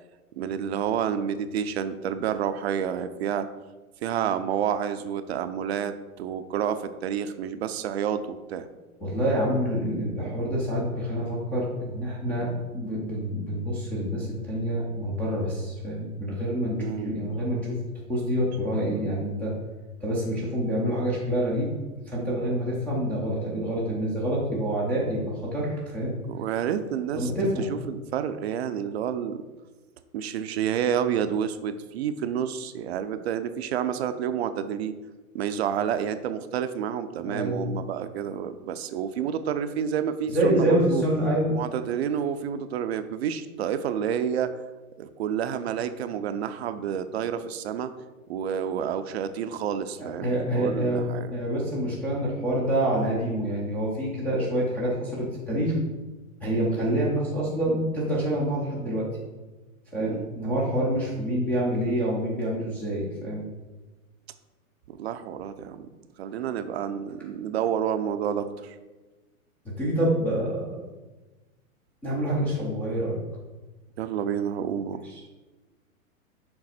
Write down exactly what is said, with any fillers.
من اللي هو المديتيشن، التربية الروحية، فيها فيها مواعظ وتأملات وقراءة في التاريخ، مش بس عياط وبتاع. والله يا عم ال- ال- الحوار ده ساعات بيخليني افكر ان احنا ب- بن- بنبص للناس التانية من بره بس، فاهم؟ من غير ما نشوف مم. يعني من غير ما نشوف الطقوس ديت وراها ايه. يعني انت انت بس بتشوفهم بيعملوا حاجة شكلها غريب، فانت من غير ما تفهم ده غلط، اكيد غلط، الناس دي غلط، يبقى عداء، يبقى خطر، فاهم؟ ويا ريت الناس لما ت- تفهم. تشوف الفرق، يعني اللي هو ال- مش مش هي ابيض واسود، في في النص، يعني عارف انت ان في شيعة مثلا تلاقيهم معتدلين ما يزعلق، يعني انت مختلف معاهم تمام ايوه، وهم بقى كده بس، وفي متطرفين زي ما في زي سنة زي ما في برضو السنة، ايوه. معتدلين، وفي متطرفين، مفيش طائفة اللي هي كلها ملايكة مجنحة طايرة في السماء و... و... أو شياطين خالص، هي فاهمني؟ هي كل هي حاجة. هي بس المشكلة ان الحوار ده على قديمه، يعني هو في كده شوية حاجات حصلت في التاريخ هي مخليه مم. الناس اصلا تفضل شبه بعض لحد دلوقتي، فاهم؟ مم. انما هو الحوار مش في مين بيعمل ايه او مين بيعمله ازاي، فاهم؟ والله حوارات يا عم، خلينا نبقى ن- ندور ورا الموضوع ده أكتر. ما تيجي طب آه، نعمل حاجة نشربوها، ايه رأيك؟ يلا بينا، هقوم أهو. ماشي.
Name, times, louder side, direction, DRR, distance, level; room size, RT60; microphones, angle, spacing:
voice 1, 0.4-3.5 4.0-8.7 16.8-17.2 26.3-27.3 27.7-29.4 30.1-34.9 35.3-41.0 41.5-44.6 45.0-47.9 48.3-51.3 60.0-60.3 64.9-65.9 66.2-68.7 74.0-75.0, right 8 dB, 50° right, 11 dB, 0.5 m, -29 dB
voice 2, 9.0-17.8 18.1-19.5 20.0-21.7 22.1-26.2 27.2-27.7 37.2-37.6 40.3-41.5 50.0-51.0 51.3-55.8 56.4-59.1 59.9-63.4 69.7-70.8 72.0-73.2 75.0-75.3, right 1 dB, 5° left, -6 dB, 0.3 m, -27 dB
6.5 x 4.0 x 4.3 m, 1.2 s
hypercardioid pair, 125°, 43 cm